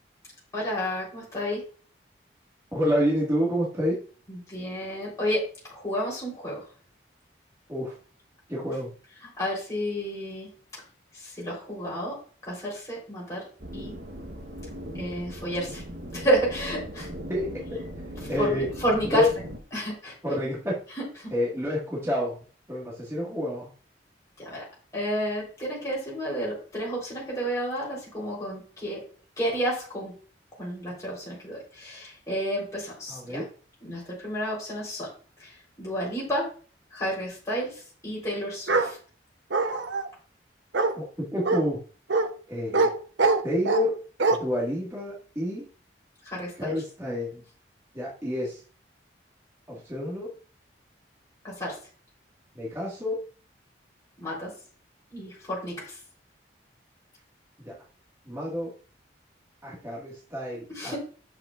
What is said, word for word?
Hola, ¿cómo estáis? Hola, bien, ¿y tú cómo estás? Bien. Oye, jugamos un juego. Uf, qué juego. A ver si, si lo has jugado. Casarse, matar y eh, follarse. For- Eh, lo, fornicarse. por regla- eh, lo he escuchado, pero no sé si lo he jugado. Ya, verá. Eh, tienes que decirme de tres opciones que te voy a dar, así como con qué, qué harías con, con las tres opciones que te doy. Eh, Ah, empezamos, ok. ya. Nuestras primeras opciones son Dua Lipa, Harry Styles y Taylor Swift. Eh, Taylor, Dua Lipa y Harry Harry Styles. Styles. Ya, y es opción uno, Casarse, me caso, matas y fornicas. ya, mato a Harry Styles. Ah,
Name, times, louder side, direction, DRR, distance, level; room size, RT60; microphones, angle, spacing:
voice 1, 0.5-1.6 4.3-5.4 5.7-6.6 9.4-10.5 11.1-12.1 12.4-13.5 13.7-14.0 14.9-15.8 16.1-17.1 18.4-18.6 18.8-19.3 19.7-20.1 21.0-21.3 24.4-24.6 24.9-29.0 29.4-30.1 30.6-33.4 33.8-35.1 35.4-36.5 36.9-39.0 46.2-46.7 51.4-51.8 54.2-54.5 55.1-56.0 60.7-61.0, equal, 15° left, -6 dB, 3.9 m, -30 dB
voice 2, 2.7-4.0 7.7-7.9 8.5-8.9 17.3-17.5 18.3-18.7 19.0-19.3 20.2-20.8 21.3-22.4 22.7-23.7 33.1-33.4 40.9-41.8 42.5-42.9 43.4-43.9 44.3-45.7 46.5-47.4 47.9-48.6 49.7-50.3 52.6-53.2 57.7-57.8 58.3-58.7 59.6-60.9, left 1 dB, 15° right, -6 dB, 1.9 m, -28 dB
sound 1, 13.6-19.6, equal, 60° right, 1.2 m, -39 dB
Bark, 38.7-38.9 39.5-40.1 40.7-40.9 41.4-41.6 42.1-42.3 42.7-42.9 43.2-43.9 44.2-44.4, right 3 dB, 80° right, 0.9 m, -23 dB
10.5 x 7.7 x 2.5 m, 0.41 s
head